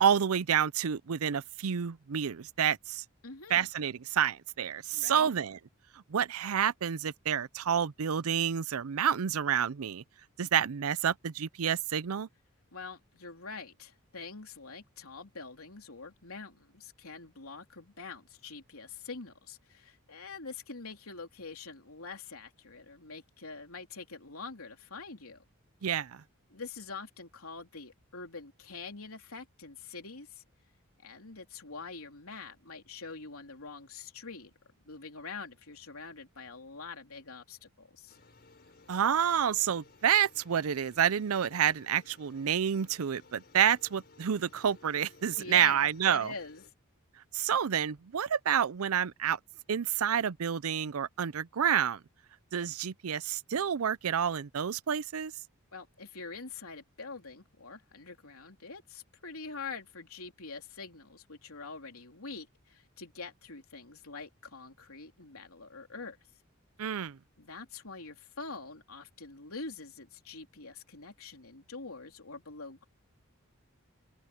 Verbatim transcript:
all the way down to within a few meters. That's Mhm. fascinating science there. So Right. then, what happens if there are tall buildings or mountains around me? Does that mess up the G P S signal? Well, you're right. Things like tall buildings or mountains can block or bounce G P S signals. And this can make your location less accurate or make uh, might take it longer to find you. Yeah. This is often called the urban canyon effect in cities, and it's why your map might show you on the wrong street or moving around if you're surrounded by a lot of big obstacles. Oh, so that's what it is. I didn't know it had an actual name to it, but that's what who the culprit is now. Yes, I it know. is. So then, what about when I'm out inside a building or underground? Does G P S still work at all in those places? Well, if you're inside a building or underground, it's pretty hard for G P S signals, which are already weak, to get through things like concrete, metal, or earth. Mm. That's why your phone often loses its G P S connection indoors or below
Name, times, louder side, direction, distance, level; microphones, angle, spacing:
voice 1, 0.0-3.0 3.5-5.6 6.1-10.0 10.4-12.3 25.8-26.2 38.9-46.3 47.3-49.4 49.7-52.0 52.5-55.3 66.8-67.2, right 8 dB, 80° right, 0.5 m, -29 dB
voice 2, 3.2-3.7 4.9-5.3 12.7-25.4 26.5-30.4 31.0-34.5 34.8-38.2 45.4-46.6 55.7-66.2 67.4-72.9, left 4 dB, 80° left, 3.4 m, -45 dB
sound 1, 38.1-46.7, left 3 dB, 45° left, 4.7 m, -58 dB
head